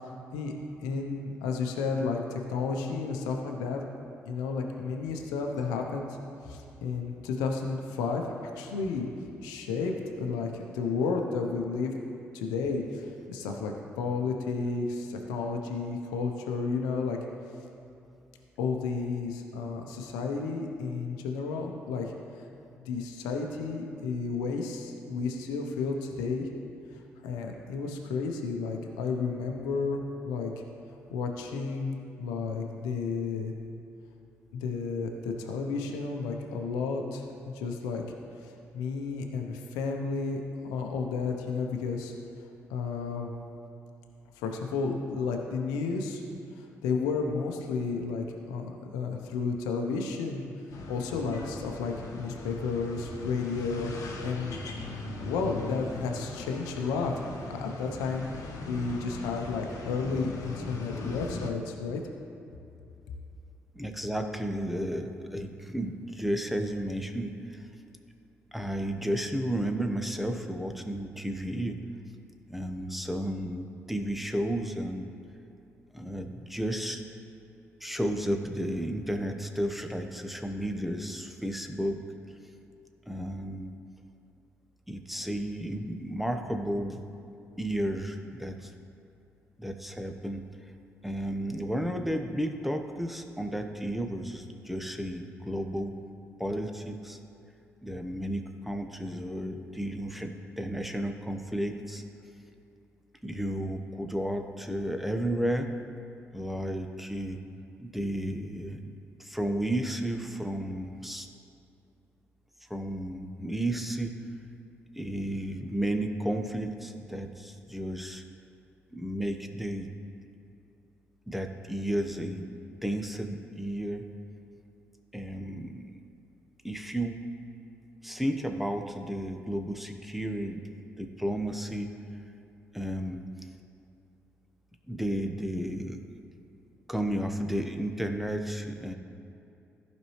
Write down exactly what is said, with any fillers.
i- in as you said, like technology and stuff like that, you know, like many stuff that happened in two thousand five actually shaped like the world that we live today. Stuff like politics, technology, culture, you know, like all these uh, society in general, like the society uh, ways we still feel today. And it was crazy. Like I remember like watching like the the the television like a lot, just like me and family, uh, all that, you know, because um, for example, like the news, they were mostly like uh, uh, through television, also like stuff like newspapers, radio, and well, that has changed a lot. At that time, we just had like early internet websites, right? Exactly. Uh, I- just as you mentioned, I just remember myself watching T V and some T V shows and uh, just shows up the internet stuff like social medias, Facebook. Um, it's a remarkable year that that's happened. Um, one of the big topics on that year was just a global politics. There are many countries were dealing with international conflicts. You could watch uh, everywhere, like uh, the from west, from s- from east, uh, many conflicts that just make the that year's a tense year. And if you think about the global security, diplomacy, um, the the coming of the internet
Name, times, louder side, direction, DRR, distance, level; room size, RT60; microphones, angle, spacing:
voice 1, 0.3-3.8 4.3-6.1 6.4-9.1 9.4-11.9 12.3-17.2 18.6-22.1 22.8-26.5 27.2-30.5 31.1-31.9 32.2-33.5 34.5-37.2 37.5-38.0 38.4-42.1 42.7-43.3 44.4-46.2 46.6-50.4 50.9-54.6 55.2-62.0, left 4 dB, 80° left, 2 dB, 0.7 m, -32 dB
sound 1, 50.7-61.5, left 2 dB, 60° left, 1.1 m, -39 dB
voice 2, 63.7-67.6 68.5-71.8 72.5-75.1 75.9-77.0 77.8-82.0 83.1-83.7 84.9-87.0 87.6-88.7 89.6-90.4 91.0-95.9 96.4-97.2 97.8-102.0 103.2-105.8 106.3-107.4 107.8-108.8 109.2-111.3 112.7-114.2 115.0-118.2 118.9-119.9 121.3-122.5 122.8-124.0 125.1-125.9 126.6-127.3 128.0-130.6 131.0-131.9 132.7-133.2 134.9-136.0 136.9-138.9, right 1 dB, ahead, 5 dB, 1.0 m, -32 dB
14.5 x 5.2 x 3.2 m, 2.7 s
hypercardioid pair, 45°, 6 cm